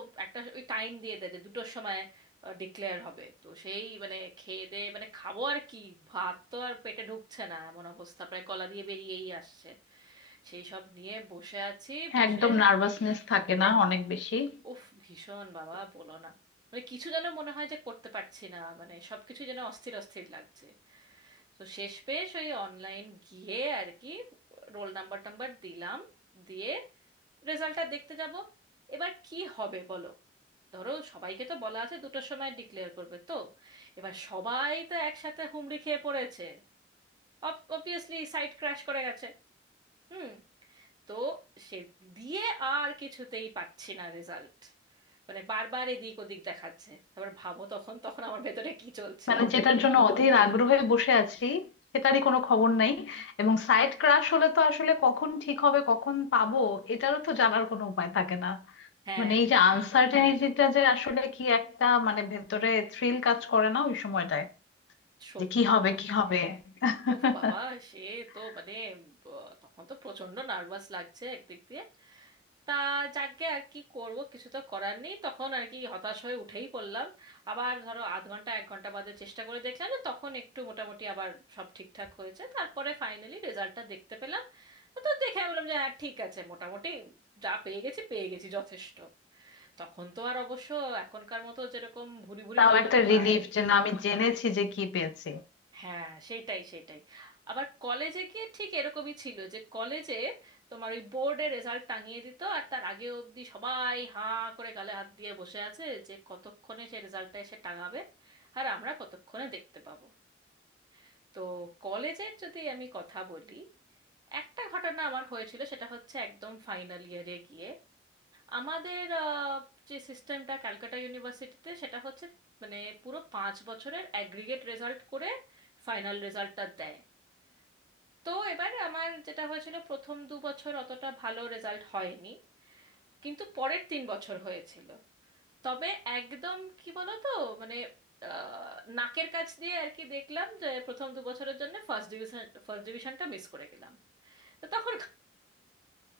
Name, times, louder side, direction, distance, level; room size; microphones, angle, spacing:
voice 1, 0.0-12.6 14.6-16.3 16.7-24.2 24.7-26.1 26.3-26.8 27.4-28.4 28.9-30.1 30.7-36.6 37.4-39.3 40.1-40.4 40.7-44.7 45.3-49.4 59.1-59.5 65.2-66.0 67.1-72.4 72.7-89.1 89.4-93.4 95.7-109.0 109.3-110.1 110.9-113.7 114.3-117.8 118.5-122.3 122.6-127.0 128.2-132.4 132.7-132.9 133.2-135.0 135.6-137.9 138.2-144.0 144.2-145.1, right 2 dB, 25° right, 0.4 m, -38 dB
voice 2, 12.1-14.6 49.3-51.6 51.9-58.6 59.2-64.5 65.4-67.5 92.6-95.4, left 5 dB, 90° left, 0.3 m, -25 dB
2.3 x 2.1 x 3.0 m
head